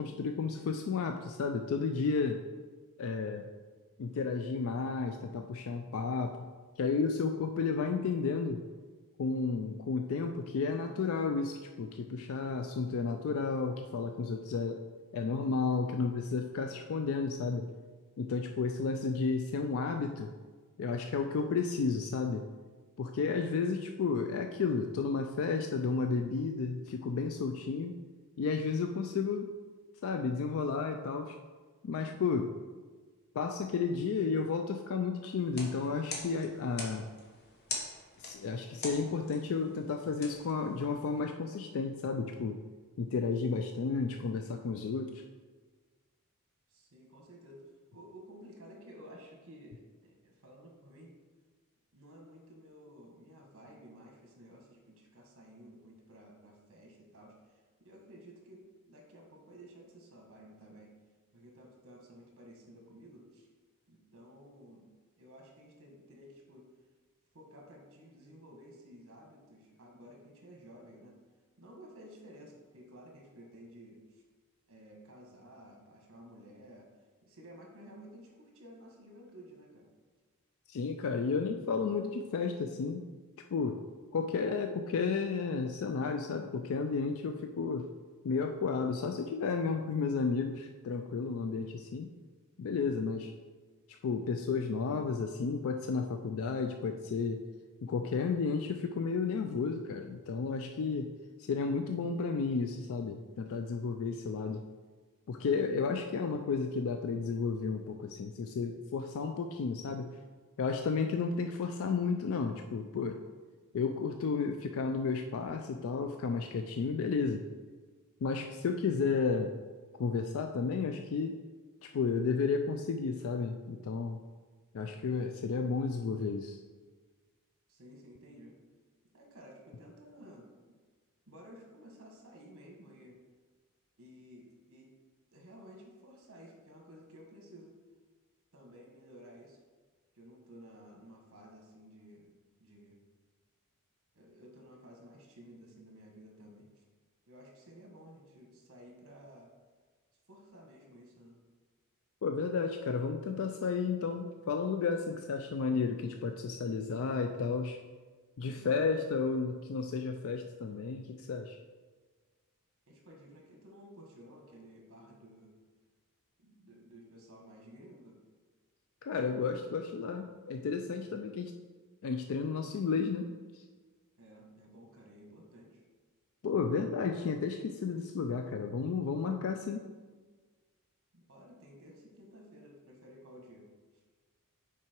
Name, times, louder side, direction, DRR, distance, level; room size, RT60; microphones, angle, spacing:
voice 1, 0.0-2.4 3.0-3.5 4.0-6.4 6.8-8.6 9.2-14.8 15.1-17.7 18.2-20.3 20.8-22.4 23.0-28.0 28.4-29.5 30.0-31.4 31.8-32.5 33.3-37.1 38.2-42.6 43.0-45.2 80.7-83.1 83.5-83.8 84.1-87.9 88.2-92.1 92.6-93.3 94.0-97.4 97.8-101.1 101.4-104.6 105.3-110.1 110.6-113.2 113.7-117.4 118.2-119.5 120.0-121.4 121.8-124.2 124.7-126.6 152.2-157.8 158.4-161.6 169.0-171.5 172.0-173.3 173.5-173.6 176.4-179.9, left 5 dB, 65° left, 6 dB, 0.4 m, -32 dB
sound 1, 35.4-41.2, left 3 dB, 45° left, 1.2 m, -44 dB
voice 2, 46.7-51.1 51.9-60.9 61.3-63.5 63.9-64.9 65.2-66.7 67.3-71.2 71.6-74.2 74.7-76.9 77.2-79.9 127.7-128.6 129.1-130.5 131.3-133.2 134.0-134.9 135.3-137.7 138.5-139.6 140.1-143.0 144.1-146.8 147.3-149.5 150.3-151.4 158.4-159.0 162.9-165.5 166.4-168.2 174.2-175.8 181.1-183.6, equal, 65° right, 0 dB, 1.5 m, -54 dB
5.9 x 4.7 x 4.5 m, 1.4 s
head